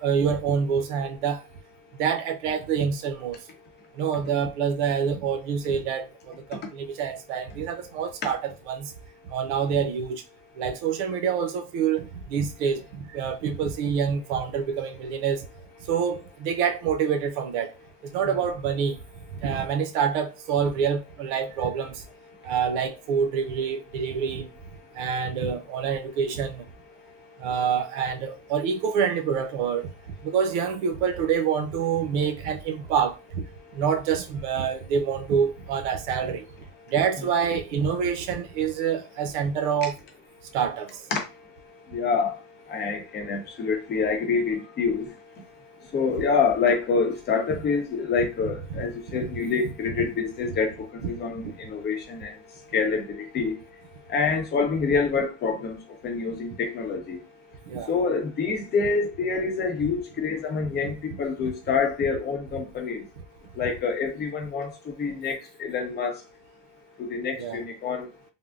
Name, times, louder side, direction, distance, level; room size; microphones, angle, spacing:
voice 1, 0.0-1.4 2.0-3.4 4.0-8.9 9.3-10.2 10.6-15.5 15.9-17.7 18.1-19.0 19.3-22.0 22.4-24.5 25.0-26.6 27.4-29.9 30.2-33.4 33.7-36.5 36.9-40.0 40.5-41.0 48.7-49.2 51.4-51.5 57.7-57.9 67.4-67.6, right 7 dB, 85° right, 0.6 m, -26 dB
voice 2, 41.9-42.4 42.7-45.1 45.9-52.3 52.7-53.6 54.1-55.8 56.0-57.2 57.9-63.0 63.6-66.2 67.0-68.1, left 5 dB, 30° left, 0.7 m, -26 dB
3.5 x 2.0 x 2.3 m
cardioid pair, 150°, 33 cm